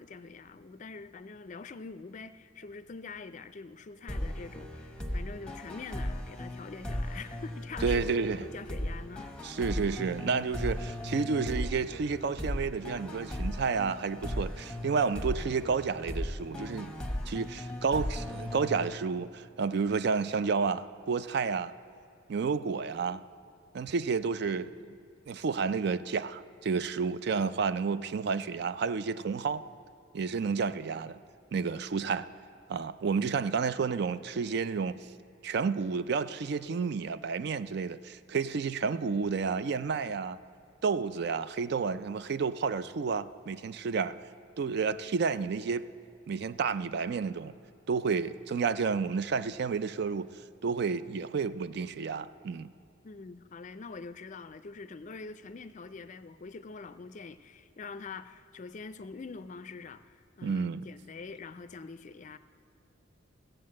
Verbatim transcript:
降血压，但是反正聊胜于无呗，是不是增加一点这种蔬菜的这种，反正就全面的给它调节下来，这样对对对降血压呢？是是是，那就是其实就是一些吃一些高纤维的，就像你说芹菜啊还是不错。另外我们多吃一些高钾类的食物，就是其实高高钾的食物，然后比如说像香蕉啊、菠菜啊、牛油果呀，那这些都是富含那个钾这个食物，这样的话能够平缓血压。还有一些茼蒿也是能降血压的那个蔬菜啊。我们就像你刚才说的那种吃一些那种全谷物的，不要吃一些精米啊、白面之类的，可以吃一些全谷物的呀，燕麦呀、豆子呀、黑豆啊，什么黑豆泡点醋啊，每天吃点，都呃替代你那些每天大米白面那种，都会增加这样我们的膳食纤维的摄入，都会也会稳定血压。嗯嗯，好嘞，那我就知道了，就是整个一个全面调节呗。我回去跟我老公建议，要让他首先从运动方式上，嗯，减肥，然后降低血压。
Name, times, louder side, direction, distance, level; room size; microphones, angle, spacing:
voice 1, 0.0-9.3 53.0-62.4, left 4 dB, 40° left, 0.4 m, -45 dB
sound 1, 4.1-19.5, left 1 dB, 5° left, 0.9 m, -37 dB
voice 2, 7.8-8.4 9.4-16.9 17.3-21.7 22.3-23.2 23.7-25.0 25.3-29.6 30.1-31.2 31.5-32.3 32.7-35.0 35.4-40.4 40.8-44.2 44.6-45.8 46.3-47.5 47.9-50.3 50.6-52.7 60.4-60.9, right 5 dB, 60° right, 0.4 m, -31 dB
15.0 x 7.8 x 7.5 m
head